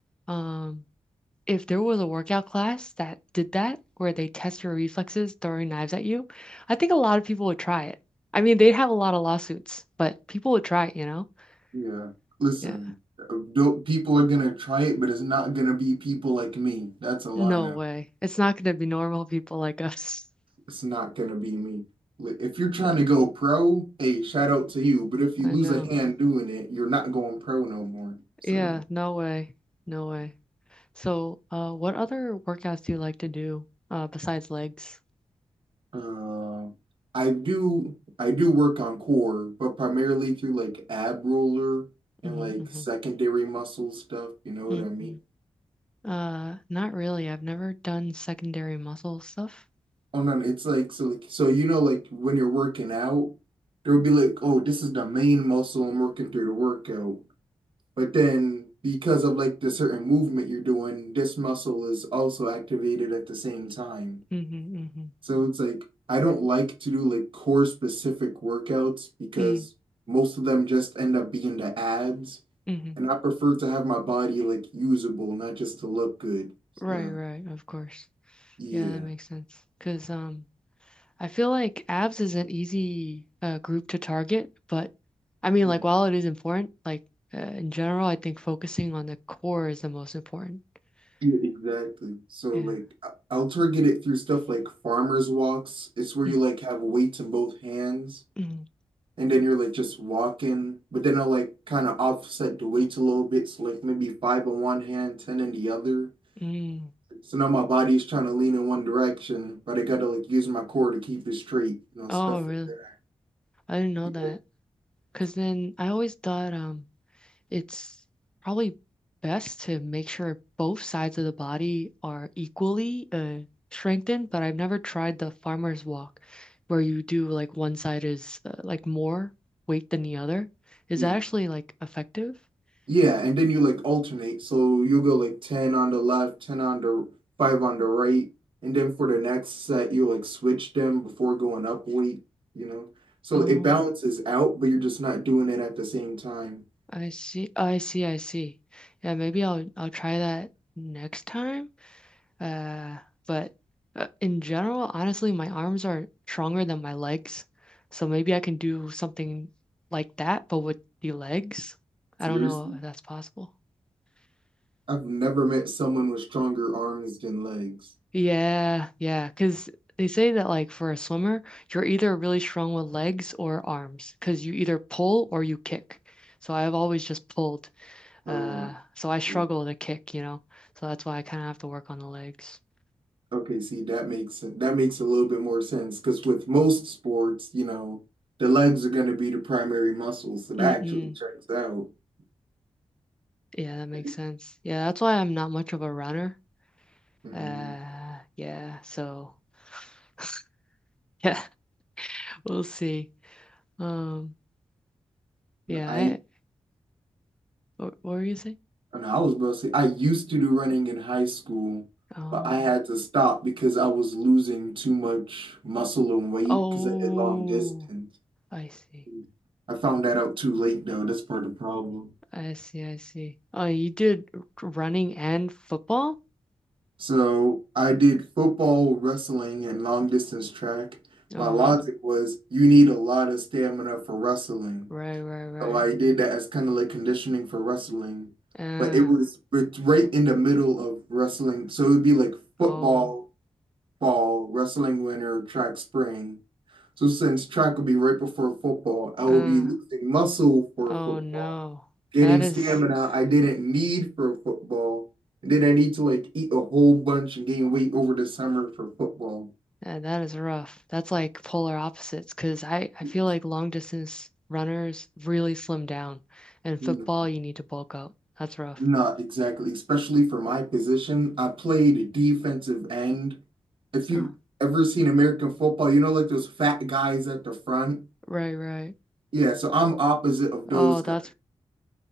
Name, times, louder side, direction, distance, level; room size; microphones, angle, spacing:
voice 1, 0.3-0.8 1.5-7.9 8.3-11.2 12.6-12.8 17.4-20.2 25.4-25.8 28.4-29.5 29.9-30.3 31.0-33.6 33.9-34.9 42.2-42.9 44.7-45.2 46.0-49.5 64.3-65.1 69.4-69.6 72.7-73.0 76.8-78.0 78.7-79.4 79.8-80.4 81.2-84.5 84.7-84.9 85.4-87.0 87.3-89.2 89.4-90.6 92.5-92.7 96.3-96.4 98.4-98.6 106.4-106.9 112.1-112.7 113.7-114.4 115.1-116.8 117.5-117.9 118.4-118.7 119.2-123.4 123.7-126.4 126.7-128.4 128.6-129.3 129.7-130.5 130.9-131.6 131.9-132.3 143.4-143.7 146.9-148.5 149.0-150.5 150.8-151.7 152.4-153.0 153.3-153.5 154.0-157.4 157.9-159.5 159.9-160.7 161.0-161.7 162.2-163.5 168.1-169.6 170.0-175.8 176.5-177.6 178.3-180.4 180.8-182.6 190.6-191.1 193.6-194.4 194.6-196.3 197.3-199.3 199.7-199.9 200.2-200.4 201.2-201.5 202.0-203.0 203.8-204.3 205.7-206.2 207.8-208.5 212.2-212.5 216.5-217.8 218.5-218.7 222.3-225.5 225.9-226.1 231.3-231.6 234.9-235.8 238.6-239.1 242.7-242.9 249.3-249.6 250.9-251.8 252.2-252.5 259.9-266.2 266.6-268.1 268.4-268.8 274.1-274.2 278.3-278.9 280.7-281.3, left 1 dB, 10° left, 0.3 m, -28 dB
voice 2, 11.7-12.1 12.4-12.9 13.2-17.8 20.7-21.8 22.2-28.2 28.5-28.8 35.9-36.7 37.1-37.9 38.2-41.9 42.2-45.1 50.1-53.3 53.8-57.2 58.0-64.2 65.2-65.8 66.1-69.7 70.1-72.4 73.0-76.5 76.9-77.2 78.6-79.1 85.7-85.8 91.2-98.2 99.2-106.1 107.3-112.4 112.7-112.9 114.2-114.3 131.0-131.2 132.9-137.1 137.4-138.3 138.6-142.2 142.5-142.9 143.2-146.6 162.3-162.8 164.9-167.8 178.3-178.7 179.3-179.4 183.3-188.0 188.4-191.9 197.2-197.7 205.7-206.1 208.9-211.8 212.3-218.1 219.1-219.2 219.7-222.1 227.0-230.9 231.4-234.9 235.6-238.3 238.8-243.2 244.0-246.4 247.0-251.6 252.1-255.0 255.4-259.5 266.8-267.1 268.8-273.3 273.9-274.3 274.6-278.0 279.3-281.2, right 2 dB, 50° right, 1.0 m, -25 dB
4.1 x 3.8 x 2.4 m
wide cardioid pair, 80°, 11 cm